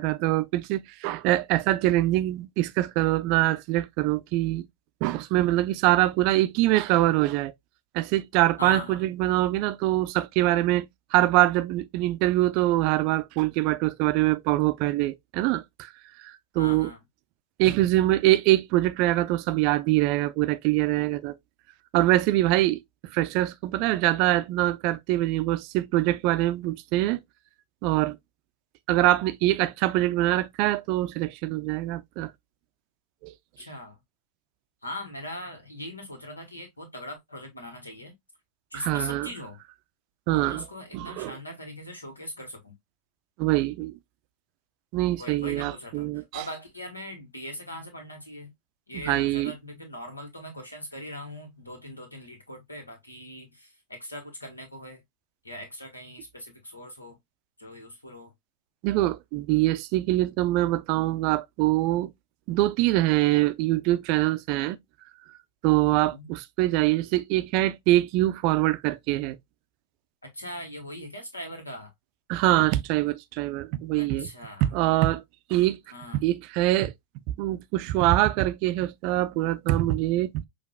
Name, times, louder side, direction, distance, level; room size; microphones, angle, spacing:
voice 1, 0.0-4.6 5.0-7.5 7.9-15.9 16.2-16.9 17.6-21.4 21.9-22.8 23.1-27.2 27.8-28.2 28.9-32.3 33.2-33.3 38.7-39.3 40.3-40.6 40.9-41.3 43.4-43.9 44.9-46.4 49.1-49.5 58.8-62.1 62.5-64.8 65.6-69.4 72.3-74.3 74.6-75.2 75.5-75.8 76.2-76.9 77.4-80.4, right 16 dB, 45° right, 0.5 m, -24 dB
voice 2, 8.6-9.0 16.5-17.0 33.6-34.0 34.8-38.1 38.7-39.6 40.3-42.7 45.2-48.5 48.9-55.0 55.4-57.2 57.6-58.3 65.9-66.3 70.2-71.9 74.0-74.7 75.9-76.2, left 1 dB, 80° left, 1.5 m, -40 dB
6.4 x 2.6 x 2.3 m
figure-of-eight pair, 90°, 0 cm